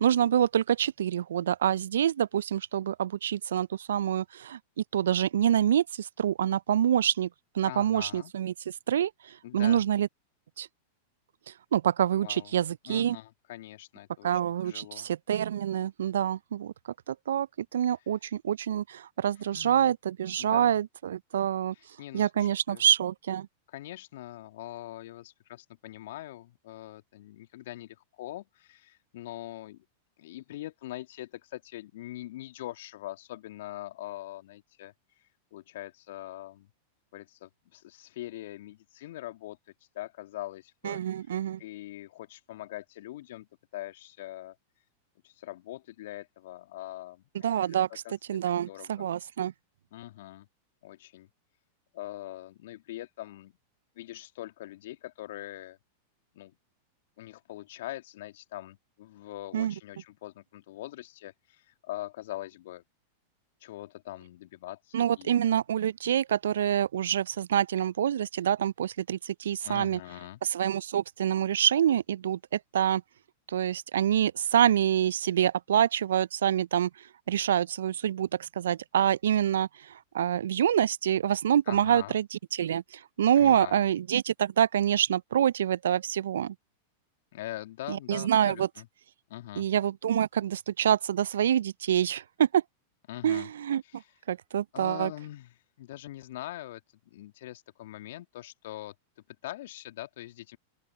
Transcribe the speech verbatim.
нужно было только четыре года. А здесь, допустим, чтобы обучиться на ту самую, и то даже не на медсестру, а на помощник на Ага. помощницу медсестры, мне Да. нужно лет пять. Ну, пока выучить Вау. языки, Мгм. Конечно, это пока очень выучить тяжело. все термины. Да, вот как-то так. Это меня очень-очень М. раздражает, Да. обижает. Это Не, ну я, конечно, в слушайте, шоке. конечно, а, я вас прекрасно понимаю. э, Это никогда не легко, но и при этом, знаете, это, кстати, не, не дешево, особенно, а, знаете, получается, как говорится, в с- в сфере медицины работать, да, казалось бы, Мгм, мгм. ты хочешь помогать людям, ты пытаешься учиться работать для этого, а Да, да, кстати, оказывается, не так да, дорого. согласна. Мгм. Очень. А, ну и при этом видишь столько людей, которые, ну, у них получается, знаете, там в Мгм. очень-очень позднем каком-то возрасте, а, казалось бы, чего-то там добиваться Ну, вот и именно у людей, которые уже в сознательном возрасте, да, там после тридцати сами Мгм. по своему собственному решению идут, это, то есть они сами себе оплачивают, сами там решают свою судьбу, так сказать, а именно а, в юности в основном помогают Ага, родители. Но понимаю. э, дети тогда, конечно, против этого всего. Э, да, Я не да, знаю, вот, абсолютно. и Мгм. я вот думаю, как достучаться до своих детей. Мгм. Как-то так. Ам, даже не знаю, это интересный такой момент, то, что ты пытаешься, да, то есть детям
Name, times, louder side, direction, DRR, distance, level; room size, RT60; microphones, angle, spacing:
voice 1, 0.0-4.6 4.9-7.3 7.6-8.5 8.9-9.1 9.5-10.1 10.6-10.7 11.7-13.2 14.2-16.7 17.1-17.5 17.7-21.7 22.1-23.5 40.8-41.6 47.4-47.9 48.3-49.5 59.5-59.7 64.9-70.0 70.5-72.4 72.7-73.0 73.5-76.9 77.3-79.7 80.1-82.8 83.2-86.5 87.9-88.7 89.6-92.6 93.2-93.8 94.3-95.1, right 10 dB, 70° right, 0.4 m, -26 dB
voice 2, 7.6-8.3 9.4-9.9 12.1-12.6 12.8-15.1 19.4-19.9 20.4-20.8 21.7-22.8 23.7-29.8 30.2-35.2 35.5-36.7 37.1-39.6 39.9-44.6 45.2-47.8 48.0-49.1 49.9-50.5 50.8-51.3 51.9-53.6 54.0-55.8 56.3-56.6 57.2-62.8 63.6-65.4 69.6-70.4 81.7-82.2 83.4-83.9 87.3-88.9 89.3-89.7 93.1-93.5 93.8-94.1 94.7-98.9 99.4-100.6, left 15 dB, 60° left, 2.1 m, -43 dB
open air
figure-of-eight pair, 95°, 0 cm